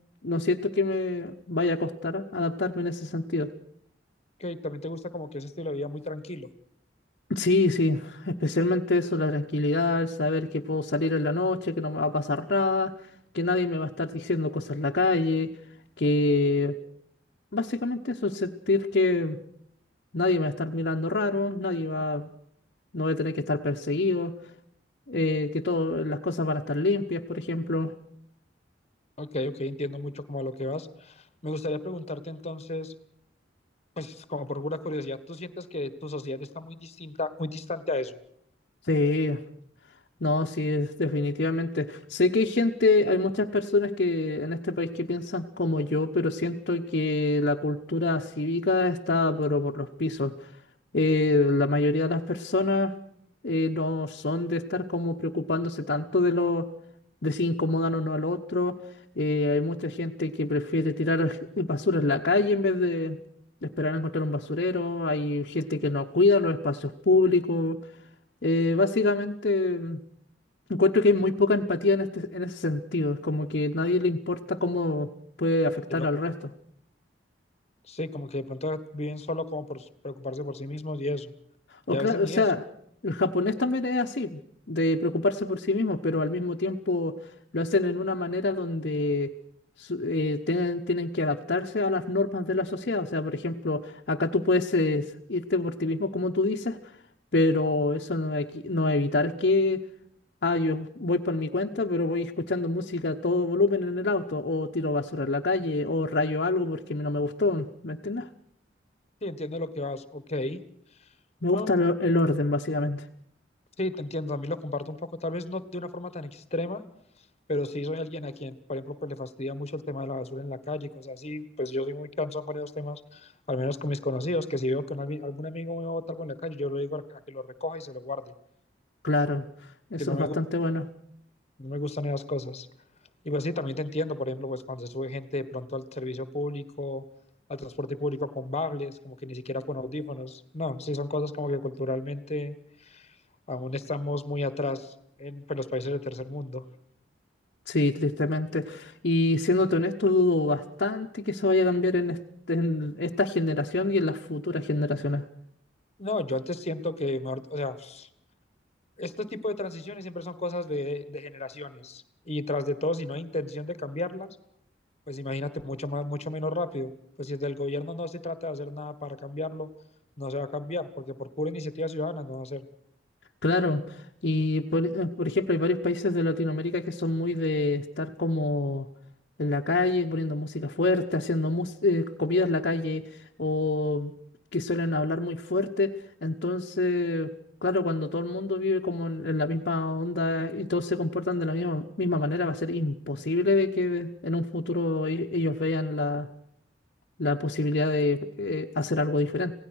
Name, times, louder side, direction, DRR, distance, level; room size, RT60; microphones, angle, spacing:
voice 1, 0.2-3.5 7.3-12.9 13.3-15.5 16.0-16.7 17.5-19.4 20.1-22.3 22.9-24.3 25.1-27.9 38.9-39.4 40.2-50.3 50.9-52.9 53.4-56.7 57.2-58.7 59.2-63.2 63.6-67.8 68.4-70.0 70.7-75.1 75.4-76.5 81.9-82.6 83.0-84.4 84.7-87.1 87.5-89.3 89.8-96.8 97.3-99.8 100.4-108.3 111.4-113.0 129.0-129.4 129.9-130.9 147.7-152.2 152.5-155.2 173.4-178.9 179.4-183.0 183.4-184.1 184.5-185.9 186.2-187.3 187.6-196.3 197.2-199.5, left 2 dB, 60° left, 1 dB, 1.0 m, -26 dB
voice 2, 4.4-6.5 29.2-32.9 34.0-38.1 75.9-76.1 77.9-81.3 81.9-82.4 109.2-110.6 111.5-111.7 113.8-116.8 117.5-128.3 130.0-130.3 131.6-132.7 133.2-137.0 137.5-142.6 142.9-143.1 143.5-144.9 145.2-146.6 156.0-158.1 159.0-164.3 165.1-166.9 167.2-169.7 170.2-172.6, left 2 dB, 35° left, 14 dB, 1.5 m, -32 dB
27.0 x 17.5 x 6.3 m, 0.68 s
head